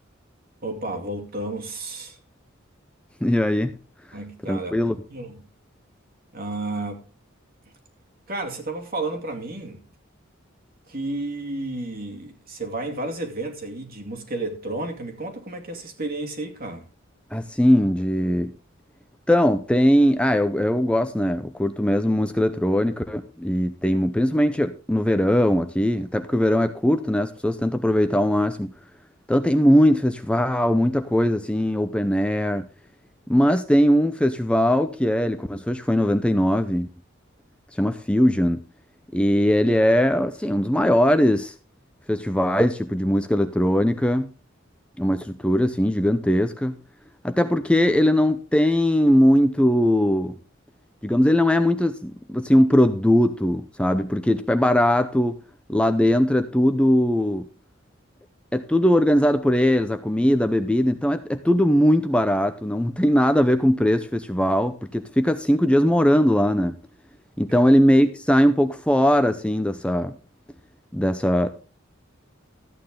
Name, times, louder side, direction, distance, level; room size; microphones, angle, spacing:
voice 1, 0.6-2.2 4.1-4.8 5.1-5.4 6.3-7.0 8.3-9.8 10.9-16.9 67.6-67.7, right 2 dB, 45° right, 2.4 m, -32 dB
voice 2, 3.2-3.7 4.5-5.0 17.3-18.5 19.3-28.7 29.3-32.7 33.3-36.9 37.8-38.6 39.1-41.5 42.1-44.3 45.0-46.8 47.2-50.3 51.0-55.4 55.7-57.5 58.5-66.7 67.4-70.1 70.9-71.5, equal, 5° left, 0.6 m, -20 dB
13.5 x 9.1 x 3.7 m
head